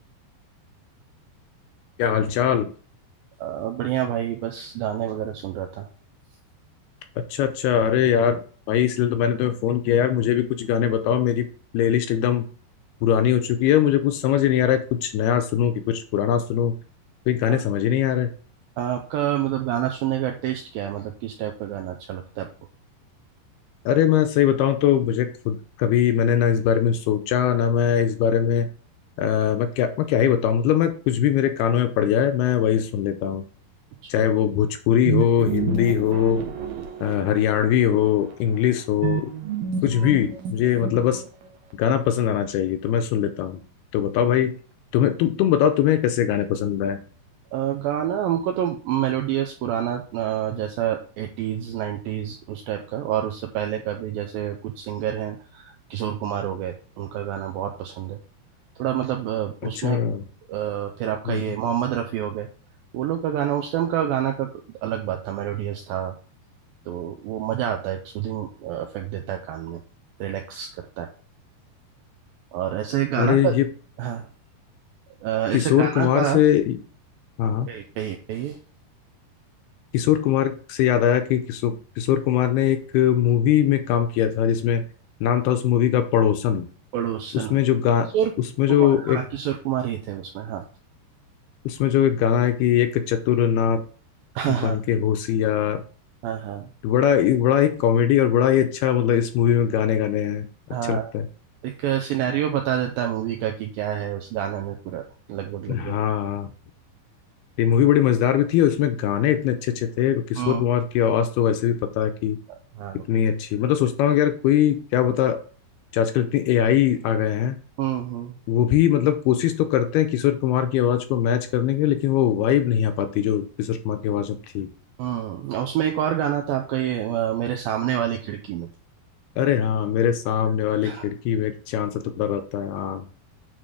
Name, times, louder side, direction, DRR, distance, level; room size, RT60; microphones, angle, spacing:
voice 1, 2.0-2.7 7.2-8.4 8.7-11.5 11.7-12.5 13.0-16.8 17.3-18.3 23.9-28.7 29.2-33.4 34.1-36.5 37.0-39.3 39.8-41.2 41.8-43.6 43.9-44.5 44.9-47.0 59.8-60.2 61.3-61.5 73.2-73.7 75.5-76.8 77.4-77.7 79.9-84.8 85.2-86.7 87.3-88.1 88.6-89.2 91.7-93.8 94.5-95.8 96.8-100.5 100.9-101.3 105.7-106.5 107.6-112.4 113.1-115.4 115.9-117.6 118.5-124.7 129.4-133.1, left 10 dB, 80° left, 8 dB, 2.5 m, -21 dB
voice 2, 3.4-5.9 17.5-17.6 18.8-22.5 34.0-34.3 47.5-58.2 58.8-60.0 60.5-62.5 62.9-64.5 64.8-66.1 66.9-69.8 70.2-71.1 72.5-73.5 74.0-74.3 75.2-76.4 77.7-78.6 86.9-87.5 88.1-88.3 88.7-90.7 94.4-94.8 96.2-96.7 100.7-101.1 101.6-105.0 105.3-106.0 110.4-110.6 112.8-113.2 117.8-118.3 125.0-128.7 130.8-131.1, right 10 dB, 85° right, 4 dB, 2.0 m, -27 dB
sound 1, 35.1-37.6 39.0-41.5, right 8 dB, 70° right, 2.3 m, -29 dB
9.2 x 3.8 x 4.9 m, 0.40 s
omnidirectional pair, 5.0 m